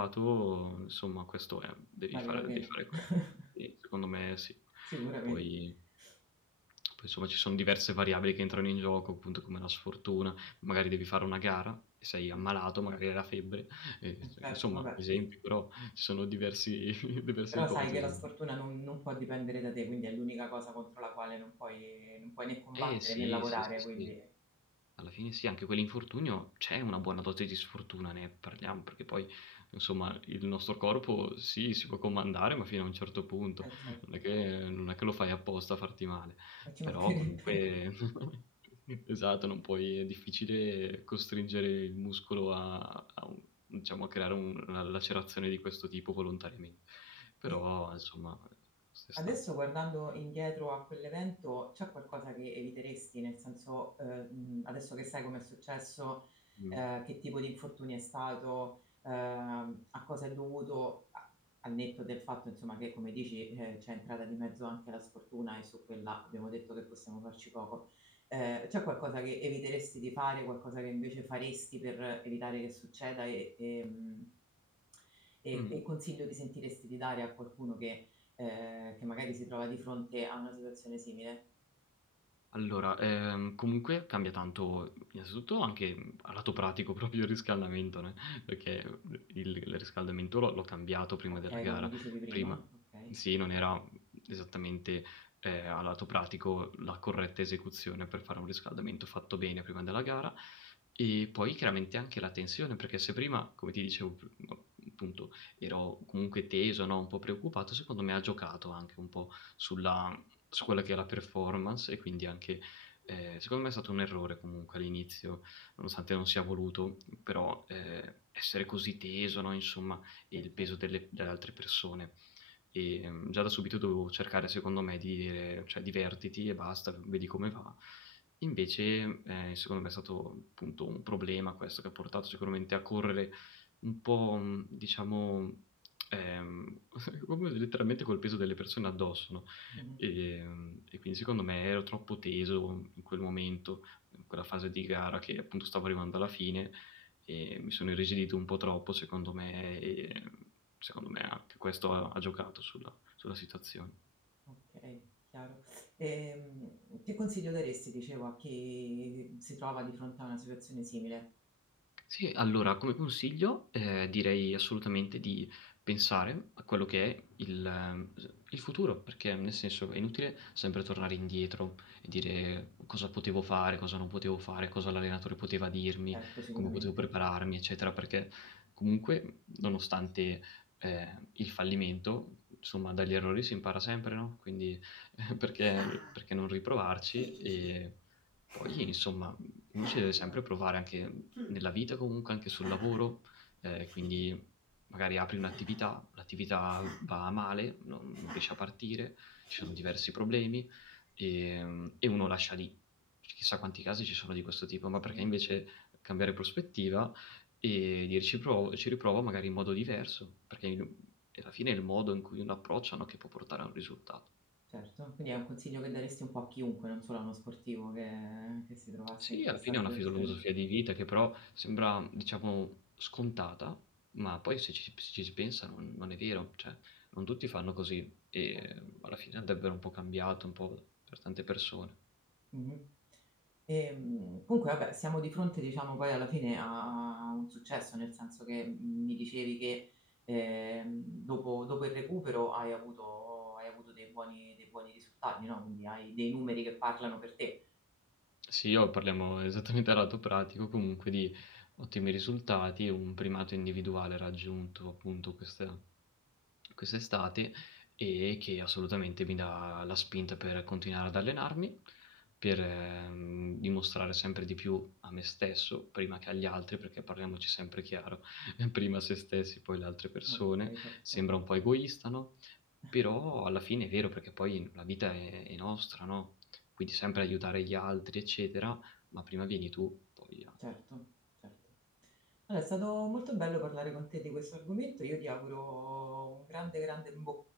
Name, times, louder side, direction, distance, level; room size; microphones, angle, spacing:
voice 1, 0.0-3.0 3.6-3.7 3.9-5.7 6.8-11.8 12.0-18.2 22.7-24.1 25.0-38.4 38.9-43.4 43.7-48.4 48.9-49.2 56.6-56.8 75.5-75.7 82.5-92.6 93.1-93.9 94.3-104.5 104.8-110.2 110.5-135.6 136.1-150.3 150.8-152.9 153.2-153.9 162.1-182.4 182.6-187.9 188.5-191.2 191.5-194.4 194.9-202.7 203.2-210.3 210.6-210.9 211.4-214.2 219.2-223.8 224.1-228.1 228.3-230.8 231.1-231.9 248.5-255.8 256.8-272.6 272.9-276.3 276.8-279.9 280.3-280.5, left 6 dB, 90° left, 0.6 m, -37 dB
voice 2, 2.1-3.5 4.9-5.4 6.0-6.1 12.3-12.4 14.4-14.9 17.5-24.3 33.6-34.2 36.7-37.6 47.5-47.6 49.2-56.2 56.7-58.8 59.0-61.3 61.6-65.1 65.3-74.3 75.1-78.0 78.4-81.4 91.3-92.6 92.9-93.2 120.6-120.7 139.8-140.0 154.5-154.6 154.8-155.0 155.3-161.2 176.1-176.9 205.1-205.3 214.7-219.4 219.7-220.3 228.5-228.6 232.5-232.8 233.7-239.8 240.3-247.5 270.3-270.8 272.8-272.9 280.6-281.0 281.4-281.5 282.5-287.3, equal, ahead, 1.4 m, -40 dB
Laughter, 185.5-186.6 187.0-187.7 188.5-189.0 189.7-190.9 191.3-191.6 192.5-193.1 193.6-193.7 193.8-194.2 195.4-195.9 196.7-197.0 198.1-198.6 199.4-200.0, equal, 25° left, 3.4 m, -48 dB
11.5 x 4.3 x 2.9 m
head